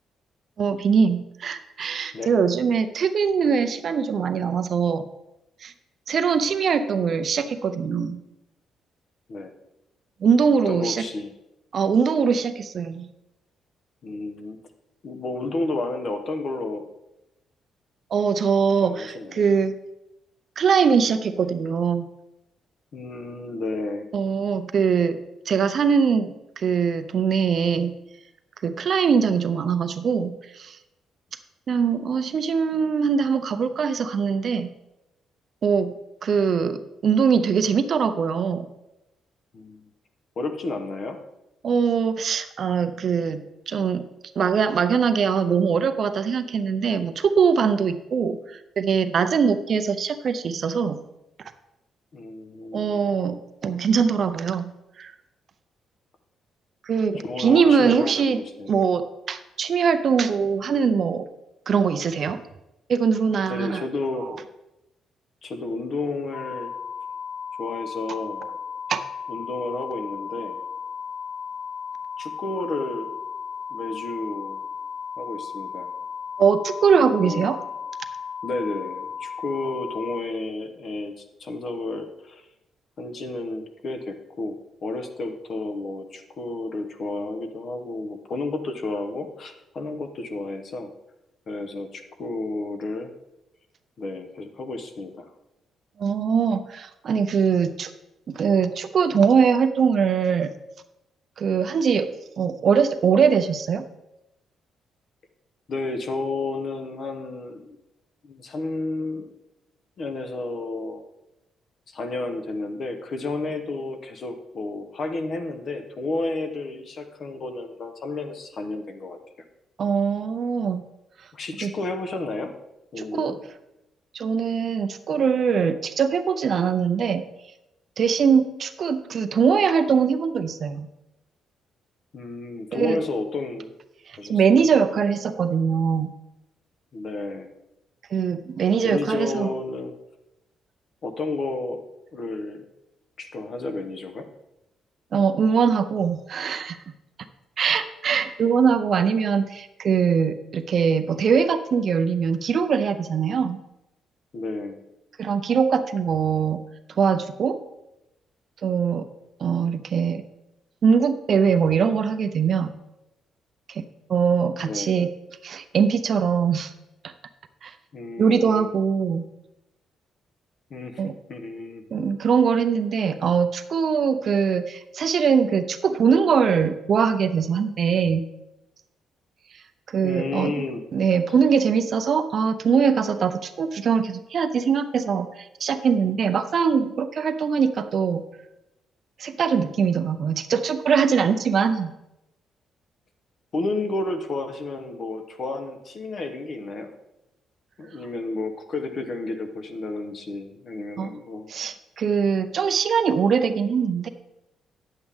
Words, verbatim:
어 비님, 네. 제가 요즘에 퇴근 후에 시간이 좀 많이 남아서 새로운 취미 활동을 시작했거든요. 네. 어떤 운동으로 거 시작, 혹시, 아, 운동으로 시작했어요. 음, 뭐 운동도 많은데 어떤 걸로 어, 저, 시작하신 거예요? 그, 클라이밍 시작했거든요. 음, 네. 어, 그, 제가 사는 그 동네에 그 클라이밍장이 좀 많아가지고, 그냥, 어, 심심한데 한번 가볼까 해서 갔는데, 어, 그, 운동이 되게 재밌더라고요. 음, 어렵진 않나요? 어, 아, 그, 좀, 막연, 막연하게, 아, 너무 어려울 것 같다 생각했는데, 뭐, 초보반도 있고, 되게 낮은 높이에서 시작할 수 있어서, 어, 음, 어, 괜찮더라고요. 그, 좋은 비님은 취미를 가지고 혹시, 계시네요. 뭐, 취미 활동으로 하는 뭐, 그런 거 있으세요? 퇴근 네, 후나, 저도, 저도 운동을 좋아해서 운동을 하고 있는데, 축구를 매주 하고 있습니다. 어, 축구를 하고 계세요? 네네. 축구 동호회에 참석을 한 지는 꽤 됐고, 어렸을 때부터 뭐 축구를 좋아하기도 하고, 뭐 보는 것도 좋아하고, 하는 것도 좋아해서, 그래서 축구를, 네, 계속 하고 있습니다. 어, 아니, 그, 축, 그, 축구 동호회 활동을, 그, 한지, 어, 어렸을 때, 오래되셨어요? 네, 저는 한 삼 년에서 사 년 됐는데, 그 전에도 계속 뭐 하긴 했는데, 동호회를 시작한 거는 한 삼 년에서 사 년 된 것 같아요. 어, 혹시 축구 그 해보셨나요? 축구, 비님은? 저는 축구를 직접 해보진 않았는데, 대신 축구, 그 동호회 활동은 해본 적 있어요. 음, 동호회에서 그, 어떤 하셨어요? 매니저 역할을 했었거든요. 네. 그 매니저 역할에서, 매니저는 어떤 거를 주로 하죠, 매니저가? 어, 응원하고, 응원하고 아니면 그, 이렇게 뭐 대회 같은 게 열리면 기록을 해야 되잖아요. 네. 그런 기록 같은 거 도와주고, 또, 어, 이렇게, 전국 대회 뭐 이런 걸 하게 되면, 이렇게, 어, 네. 같이 엠피처럼 요리도 음, 하고, 음, 어, 음, 음, 그런 걸 했는데, 어, 축구, 그, 사실은 그 축구 보는 걸 좋아하게 돼서 한때, 그, 어, 음, 네, 보는 게 재밌어서, 아, 동호회 가서 나도 축구 구경을 계속 해야지 생각해서 시작했는데, 막상 그렇게 활동하니까 또 색다른 느낌이더라고요. 직접 축구를 하진 않지만, 보는 거를 좋아하시면 뭐 좋아하는 팀이나 이런 게 있나요? 아니면 뭐 국가대표 경기를 보신다든지 어, 아니면 뭐 그, 좀 시간이 오래되긴 했는데,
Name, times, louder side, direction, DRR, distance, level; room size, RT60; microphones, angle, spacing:
voice 1, 0.6-5.1 5.6-5.7 6.1-8.2 10.2-11.0 11.7-13.1 18.1-19.7 20.6-22.1 24.1-25.2 25.5-27.9 28.6-30.8 31.7-34.7 35.6-35.9 36.2-38.7 41.6-44.1 44.4-48.4 48.8-51.0 52.7-54.7 55.0-55.1 56.9-58.4 58.7-61.2 61.7-62.4 62.9-63.8 68.9-69.0 76.4-77.6 96.0-97.9 98.3-100.5 101.4-102.1 102.4-103.9 119.8-120.8 121.6-121.7 123.0-123.4 124.1-127.2 128.0-130.9 132.7-133.0 134.1-136.1 138.1-139.5 145.1-146.8 147.6-153.6 155.2-156.6 157.0-157.6 158.6-159.1 159.4-160.2 160.8-162.7 163.7-163.8 164.1-165.1 165.4-166.7 167.0-167.1 167.6-167.7 168.2-169.2 171.0-171.1 171.9-178.3 179.9-180.6 180.9-188.2 189.2-191.9 201.0-201.1 201.5-204.1, right 6 dB, 45° right, 10 dB, 0.5 m, -22 dB
voice 2, 10.7-11.3 14.0-14.6 15.0-16.9 18.8-19.6 22.9-24.1 39.5-39.8 40.4-41.2 52.1-53.1 57.2-58.8 63.5-64.4 65.4-66.7 67.6-68.4 69.3-70.6 72.2-73.2 73.7-74.6 75.2-75.9 77.0-77.5 78.4-82.4 83.0-90.9 91.5-93.1 94.0-95.3 105.7-107.8 108.2-109.3 110.0-111.0 111.9-119.2 121.3-122.5 122.9-123.4 132.1-133.7 134.2-134.7 136.9-137.5 138.8-139.9 141.0-141.8 142.1-142.7 143.2-144.3 154.3-154.8 164.6-164.9 167.9-168.7 170.7-171.0 171.3-171.9 180.0-180.8 193.5-196.9 197.8-201.5, left 2 dB, 45° left, 7 dB, 0.9 m, -31 dB
sound 1, 66.3-80.2, left 7 dB, 85° left, 0.9 m, -35 dB
9.8 x 7.9 x 3.5 m, 0.90 s
cardioid pair, 155°, 0 cm